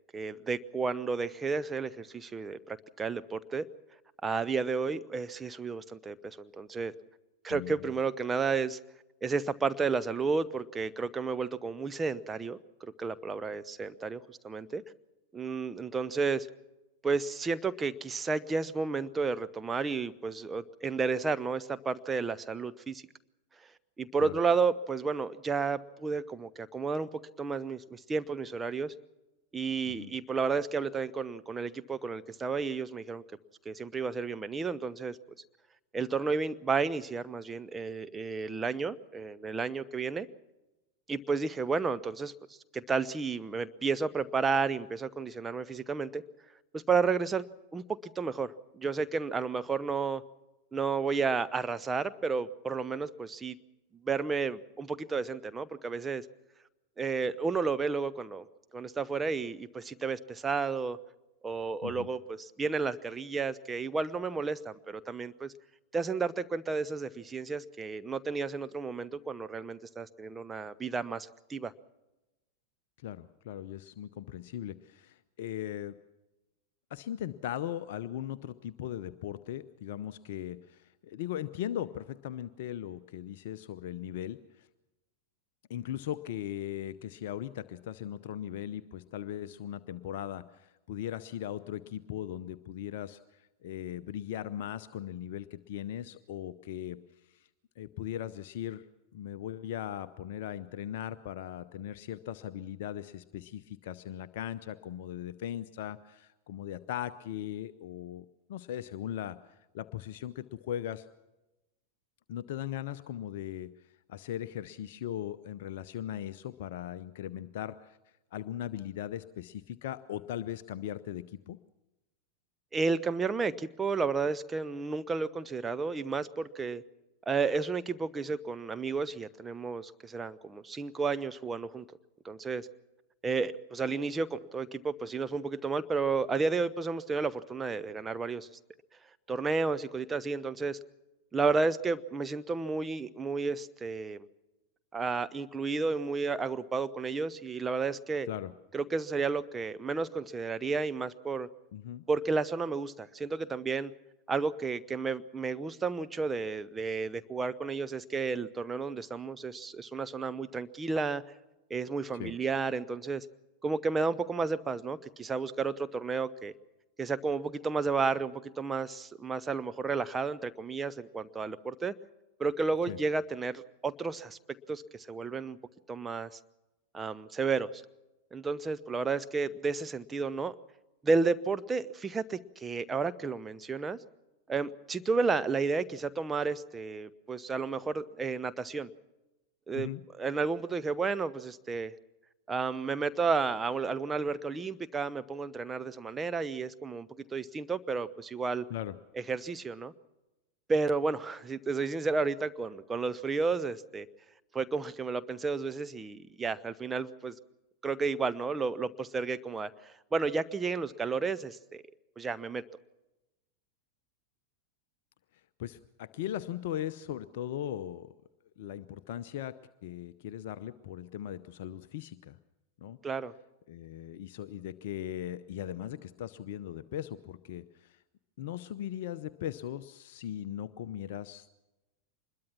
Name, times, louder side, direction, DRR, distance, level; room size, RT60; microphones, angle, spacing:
voice 1, 0.1-3.7 4.2-6.9 7.4-8.8 9.2-14.8 15.3-16.5 17.0-23.0 24.0-27.1 27.4-28.9 29.5-33.2 33.6-35.2 35.9-40.3 41.1-42.3 42.7-46.2 46.7-47.5 47.7-50.2 50.7-53.6 54.0-56.2 57.0-58.5 58.7-61.0 61.4-65.5 65.9-71.7 122.7-126.8 127.3-131.8 132.2-132.7 133.2-138.5 139.3-140.8 141.3-144.3 144.9-148.3 148.7-151.5 152.1-153.9 154.3-161.2 161.7-163.3 163.6-166.5 167.0-171.9 172.4-174.4 174.7-175.6 175.9-176.3 176.9-177.8 178.3-180.5 181.0-184.0 184.5-188.9 189.7-189.9 190.2-191.9 192.5-198.6 199.2-199.9 200.7-204.1 204.5-207.3 207.8-211.8 212.2-212.6 223.0-223.3, right 4 dB, 15° right, 12 dB, 0.9 m, -32 dB
voice 2, 7.5-7.9 24.2-24.4 29.9-30.1 61.8-62.1 73.0-76.0 76.9-84.7 85.7-97.0 97.3-97.5 97.8-98.9 99.1-111.1 112.3-113.7 114.1-118.0 118.3-121.6 148.3-148.5 151.7-152.0 162.1-162.3 172.9-173.0 189.7-190.0 198.7-198.9 215.6-218.1 218.6-219.6 219.8-222.4 222.8-223.0 223.7-228.0 228.4-231.4, left 11 dB, 55° left, 14 dB, 0.7 m, -39 dB
25.0 x 21.5 x 6.0 m, 1.0 s
figure-of-eight pair, 90°, 0 cm